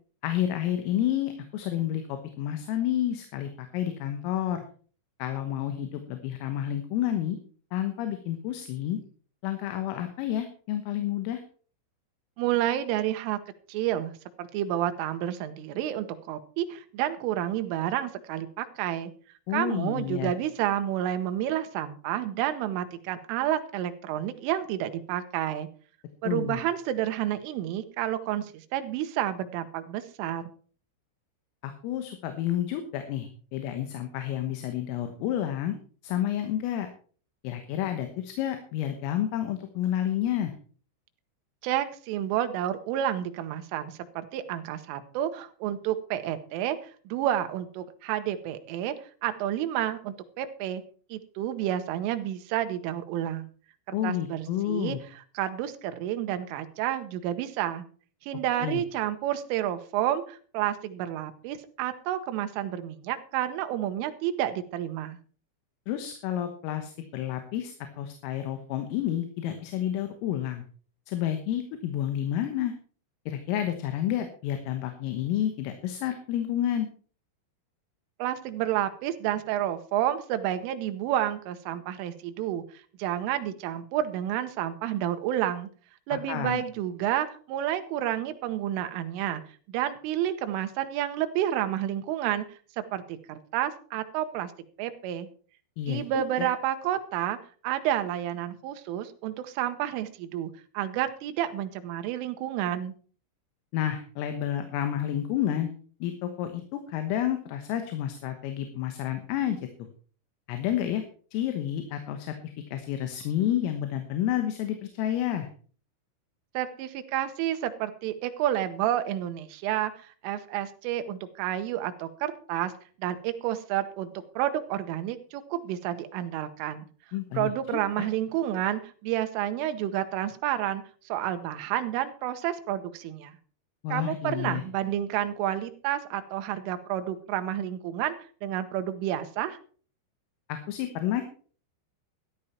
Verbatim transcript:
Akhir-akhir ini aku sering beli kopi kemasan nih sekali pakai di kantor. Kalau mau hidup lebih ramah lingkungan nih, tanpa bikin pusing, langkah awal apa ya yang paling mudah? Mulai dari hal kecil seperti bawa tumbler sendiri untuk kopi dan kurangi barang sekali pakai. Oh Kamu juga iya, bisa mulai memilah sampah dan mematikan alat elektronik yang tidak dipakai. betul. Perubahan sederhana ini kalau konsisten bisa berdampak besar. Aku suka bingung juga nih, bedain sampah yang bisa didaur ulang sama yang enggak. Kira-kira ada tips gak biar gampang untuk mengenalinya? Cek simbol daur ulang di kemasan seperti angka satu untuk P E T, dua untuk H D P E, atau lima untuk P P. Itu biasanya bisa didaur ulang. Oh Kertas gitu. bersih, kardus kering, dan kaca juga bisa. Hindari Oke. campur styrofoam, plastik berlapis, atau kemasan berminyak karena umumnya tidak diterima. Terus kalau plastik berlapis atau styrofoam ini tidak bisa didaur ulang, sebaiknya itu dibuang di mana? Kira-kira ada cara nggak biar dampaknya ini tidak besar ke lingkungan? Plastik berlapis dan styrofoam sebaiknya dibuang ke sampah residu. Jangan dicampur dengan sampah daur ulang. Lebih Paham? baik juga mulai kurangi penggunaannya dan pilih kemasan yang lebih ramah lingkungan seperti kertas atau plastik P P. Iya Di juga. beberapa kota ada layanan khusus untuk sampah residu agar tidak mencemari lingkungan. Nah, label ramah lingkungan di toko itu kadang terasa cuma strategi pemasaran aja tuh. Ada nggak ya ciri atau sertifikasi resmi yang benar-benar bisa dipercaya? Sertifikasi seperti Ecolabel Indonesia, F S C untuk kayu atau kertas, dan EcoCert untuk produk organik cukup bisa diandalkan. Hmm, banyak Produk juga. ramah lingkungan biasanya juga transparan soal bahan dan proses produksinya. Wah, Kamu iya ya. pernah bandingkan kualitas atau harga produk ramah lingkungan dengan produk biasa? Aku sih pernah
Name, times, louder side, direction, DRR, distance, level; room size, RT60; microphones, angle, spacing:
voice 1, 0.2-4.6 5.2-7.4 7.7-9.0 9.4-11.4 19.5-20.3 26.3-26.6 31.6-35.8 36.0-36.9 37.4-40.5 53.9-55.0 58.6-58.8 65.9-70.6 71.1-72.7 73.3-76.9 86.1-86.6 95.8-96.5 103.7-105.7 106.0-109.9 110.5-111.0 111.3-112.3 112.7-115.5 127.1-127.8 133.8-134.6 140.5-141.2, left 11 dB, 80° left, 7 dB, 3.9 m, -30 dB
voice 2, 12.4-13.4 13.7-14.1 14.4-19.1 19.5-25.7 26.2-30.4 41.6-46.8 47.1-49.0 49.2-50.8 51.1-53.5 54.0-55.0 55.4-57.8 58.2-65.2 78.2-82.6 83.0-85.7 86.1-89.4 89.7-92.5 92.8-94.5 94.8-95.3 95.9-97.4 97.6-103.0 116.6-122.7 123.0-126.9 127.3-133.4 133.9-138.2 138.4-139.6, right 12 dB, 80° right, 9 dB, 3.5 m, -30 dB
13.5 x 11.0 x 4.4 m, 0.42 s
omnidirectional pair, 5.9 m